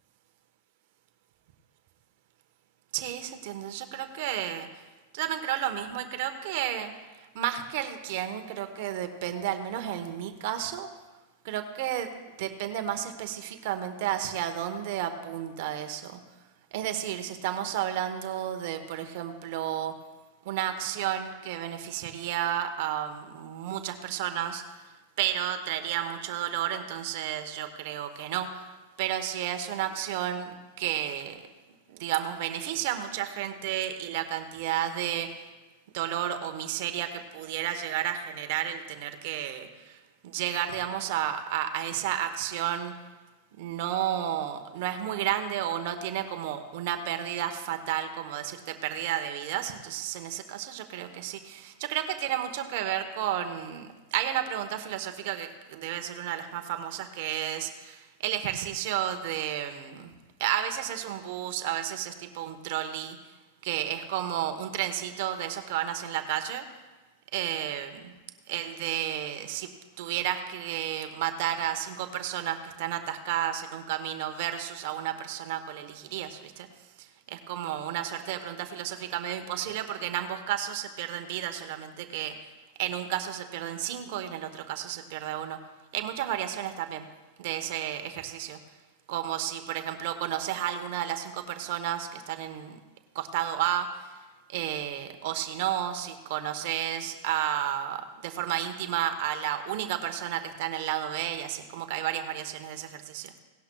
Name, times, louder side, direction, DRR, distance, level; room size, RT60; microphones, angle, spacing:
voice 1, 2.9-4.7 5.1-10.9 11.4-12.1 12.4-16.2 16.7-19.9 20.4-24.8 25.2-28.7 29.0-31.4 31.9-35.3 35.9-40.0 40.2-42.9 43.6-60.1 60.4-63.2 63.6-66.6 67.3-68.1 68.5-69.7 70.0-76.7 77.0-82.3 82.8-85.6 85.9-87.0 87.4-88.6 89.1-92.8 93.1-94.1 94.5-103.3, right 11 dB, 65° right, 8 dB, 1.0 m, -32 dB
18.0 x 11.5 x 2.3 m, 1.2 s
hypercardioid pair, 125°, 0 cm